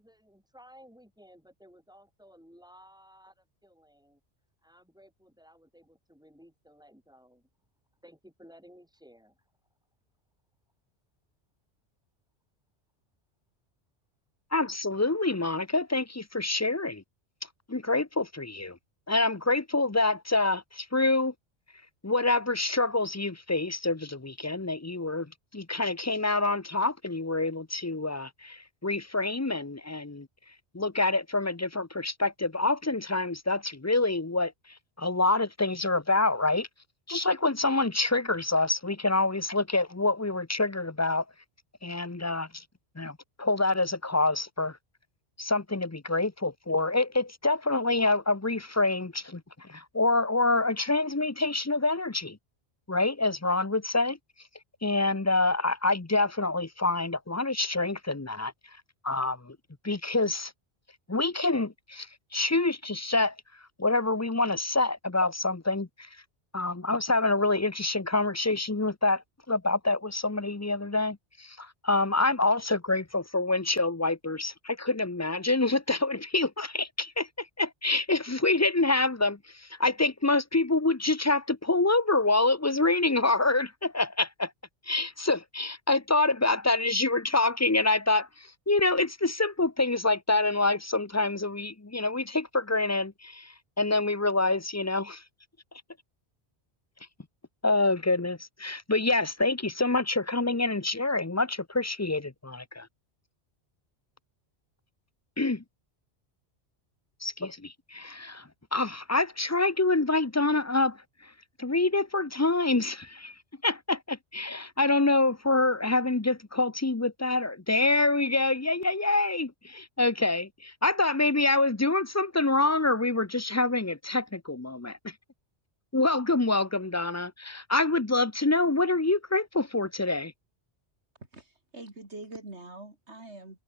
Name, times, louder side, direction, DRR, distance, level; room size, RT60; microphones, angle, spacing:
voice 1, 0.0-4.2 4.6-7.5 8.0-9.4, equal, 5° right, 5.5 m, -56 dB
voice 2, 14.5-17.0 17.7-18.8 19.1-21.3 22.0-30.3 30.7-34.5 35.0-36.7 37.1-41.2 41.8-42.6 43.0-44.8 45.4-52.4 52.9-54.2 54.8-58.5 59.0-59.6 59.8-60.5 61.1-63.4 63.8-66.1 66.5-84.5 84.9-95.2 97.6-102.9 105.4-105.6 107.2-111.3 111.6-113.3 113.6-125.1 125.9-130.3, left 2 dB, 15° left, 0.7 m, -26 dB
voice 3, 131.3-133.6, right 2 dB, 80° right, 5.1 m, -44 dB
open air
omnidirectional pair, 1.1 m